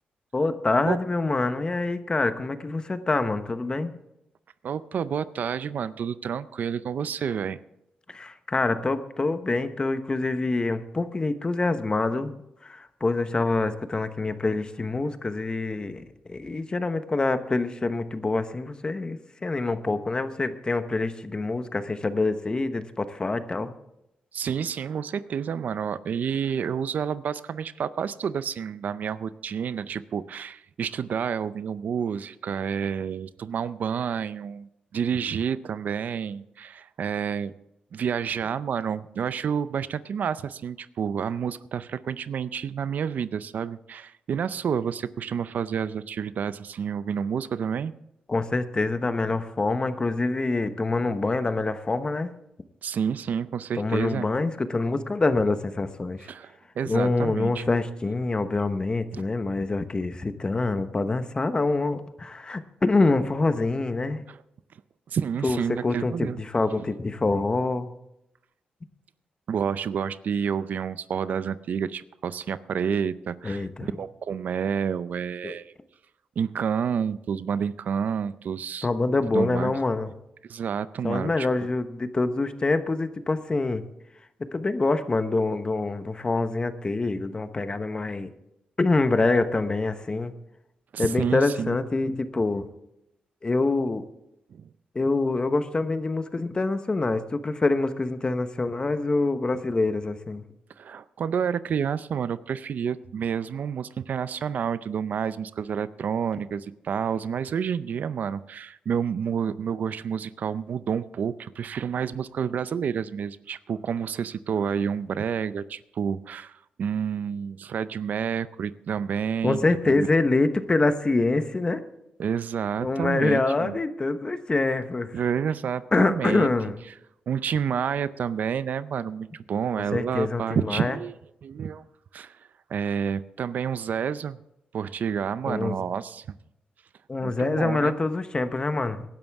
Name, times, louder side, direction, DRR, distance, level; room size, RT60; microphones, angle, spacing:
voice 1, 0.3-3.9 8.1-12.4 12.6-23.7 48.3-52.3 53.8-56.3 56.9-64.2 65.4-67.9 73.4-73.9 75.4-75.5 78.8-80.1 81.0-83.8 84.4-88.3 88.8-90.3 91.0-92.7 93.4-94.1 94.9-100.4 119.4-121.8 122.8-125.2 125.9-126.8 129.9-131.0 135.5-135.8 137.1-139.0, left 3 dB, 30° left, 10 dB, 1.0 m, -25 dB
voice 2, 4.6-7.6 24.3-37.6 37.9-47.9 52.8-54.3 56.2-57.6 59.1-59.2 64.3-64.4 64.7-64.8 65.1-66.4 66.8-66.9 69.5-75.7 76.4-78.9 79.3-79.7 80.4-81.5 90.9-91.8 94.5-94.7 100.8-120.1 122.2-123.8 125.1-126.5 127.3-131.8 132.1-134.4 134.7-136.3 137.2-137.9, right 7 dB, 65° right, 15 dB, 0.5 m, -29 dB
18.5 x 10.5 x 3.5 m, 0.84 s
cardioid pair, 80°, 3 cm